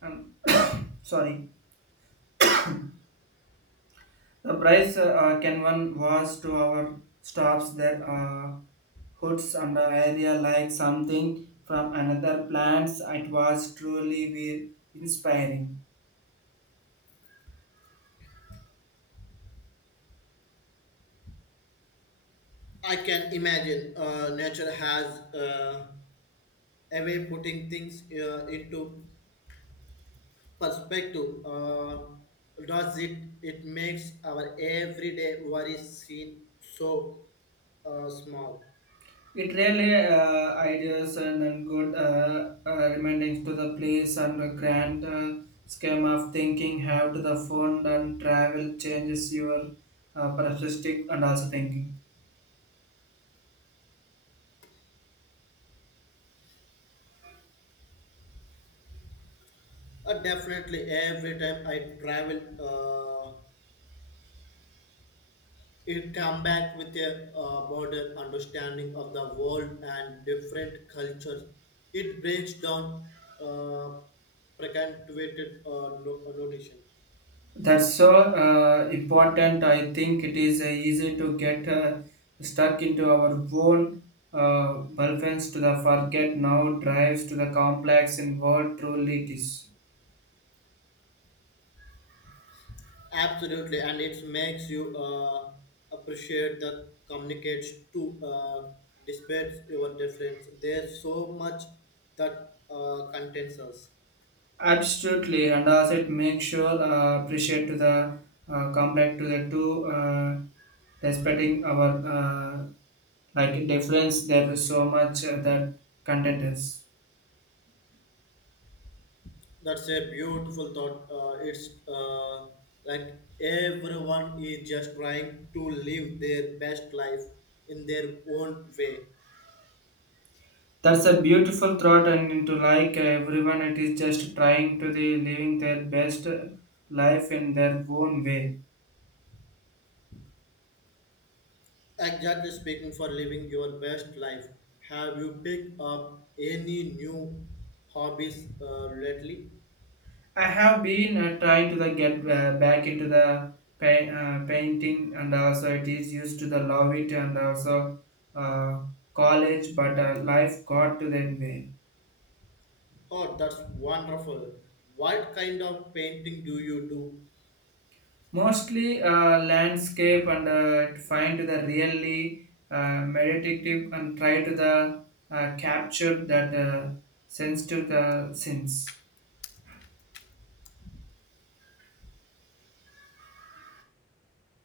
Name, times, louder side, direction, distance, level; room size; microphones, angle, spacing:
voice 1, 0.0-1.4 2.4-2.9 4.4-7.0 7.3-8.6 9.2-14.6 14.9-15.7 39.3-45.4 45.8-49.7 50.1-51.9 77.6-82.0 82.4-84.0 84.3-89.6 104.6-108.2 108.5-110.4 111.0-112.7 113.3-115.7 116.1-116.7 130.8-136.5 136.9-138.5 150.4-153.5 153.8-157.9 158.3-158.9 159.2-161.7 168.3-172.4 172.7-175.0 175.3-176.9 177.3-178.9 179.7-179.8 183.6-183.7, right 2 dB, 80° right, 3.7 m, -24 dB
voice 2, 22.8-26.0 26.9-29.1 30.6-32.2 32.6-37.3 37.8-38.7 59.0-59.1 60.0-63.4 65.9-71.5 71.9-73.1 73.4-74.1 74.6-76.8 93.1-95.6 95.9-98.8 99.1-101.7 102.2-103.9 119.6-122.6 122.8-127.3 127.7-129.1 140.1-140.2 142.0-144.5 144.8-147.5 147.9-149.6 163.1-164.7 164.9-167.2 178.9-179.0 180.1-180.2, left 2 dB, 80° left, 1.7 m, -33 dB
18.0 x 11.0 x 2.5 m
head